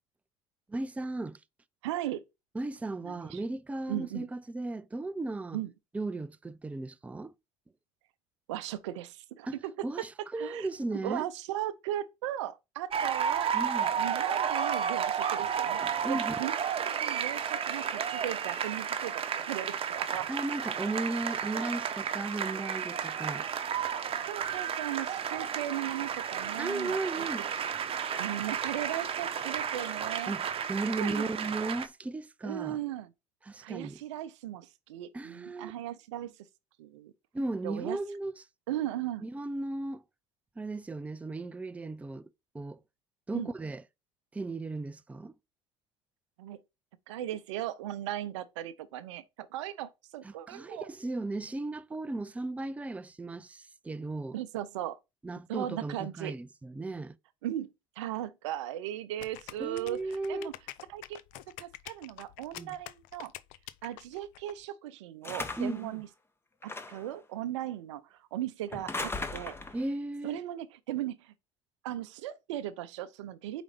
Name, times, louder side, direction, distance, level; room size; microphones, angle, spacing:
voice 1, 0.7-1.4 2.5-5.6 5.9-7.3 9.5-9.6 9.8-11.3 13.5-13.9 16.0-16.3 20.3-23.5 26.6-27.4 30.3-30.4 30.7-32.8 33.4-34.0 35.1-35.7 37.3-38.4 39.2-40.0 40.6-42.3 42.5-42.8 43.3-43.8 44.3-45.3 50.2-54.3 55.2-57.2 59.6-60.5 62.5-62.8 65.6-66.0 69.7-70.4, right 2 dB, 10° right, 0.4 m, -36 dB
voice 2, 1.8-2.2 3.0-3.4 3.9-4.3 5.5-5.7 8.5-9.9 10.4-13.6 14.0-20.3 24.3-27.3 28.2-30.3 31.0-31.3 32.4-33.1 33.6-36.5 36.8-37.1 37.6-38.0 38.7-39.3 43.3-43.5 46.4-46.6 47.1-50.9 54.3-55.0 55.5-56.3 57.4-57.7 58.0-60.0 60.3-60.5 60.9-61.2 61.6-63.3 63.8-66.1 66.6-69.6 70.2-71.3 71.8-73.6, right 13 dB, 80° right, 0.6 m, -37 dB
sound 1, 12.9-31.9, right 8 dB, 40° right, 0.9 m, -32 dB
sound 2, 59.2-64.5, left 15 dB, 65° left, 0.5 m, -46 dB
sound 3, 65.2-65.9 66.6-67.1 68.7-69.8, left 3 dB, 15° left, 1.0 m, -37 dB
5.0 x 4.0 x 5.0 m
hypercardioid pair, 75°, 15 cm